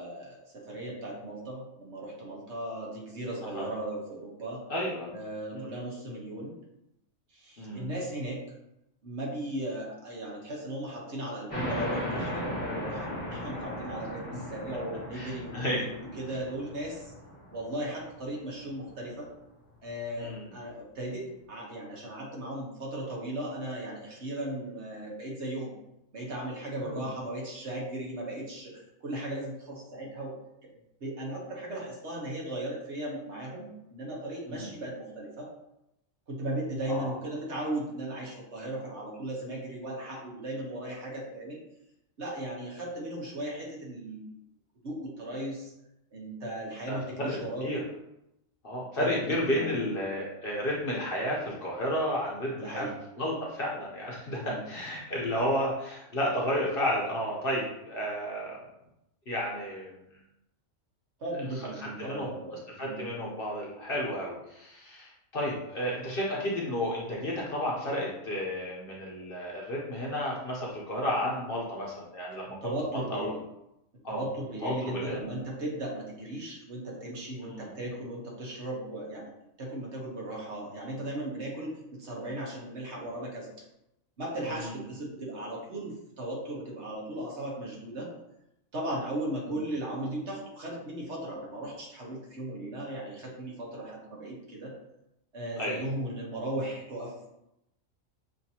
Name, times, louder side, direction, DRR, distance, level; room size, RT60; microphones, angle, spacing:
voice 1, 0.0-4.6 5.1-6.5 7.3-8.4 9.0-17.1 17.5-19.3 19.8-25.7 26.1-30.3 31.0-35.5 36.3-41.6 42.2-44.4 44.8-45.7 46.1-47.7 49.0-49.8 52.5-52.9 54.3-54.6 61.2-63.0 72.6-73.4 74.1-79.3 79.6-83.5 84.2-88.1 88.7-94.7 95.3-97.3, right 1 dB, 55° right, -3 dB, 1.3 m, -37 dB
voice 2, 4.7-5.1 5.5-5.7 7.6-7.9 15.1-15.8 20.2-20.5 26.8-27.1 34.5-34.7 36.9-37.2 46.9-47.8 48.6-52.9 53.2-58.6 59.3-59.9 61.8-62.3 62.8-73.3 74.0-74.2 74.6-75.2 77.4-77.7 89.5-89.6 95.6-95.8, equal, 45° left, -4 dB, 1.0 m, -32 dB
sound 1, 11.5-18.7, left 1 dB, 10° left, 1.2 m, -37 dB
6.3 x 2.6 x 2.8 m, 0.86 s
omnidirectional pair, 1.4 m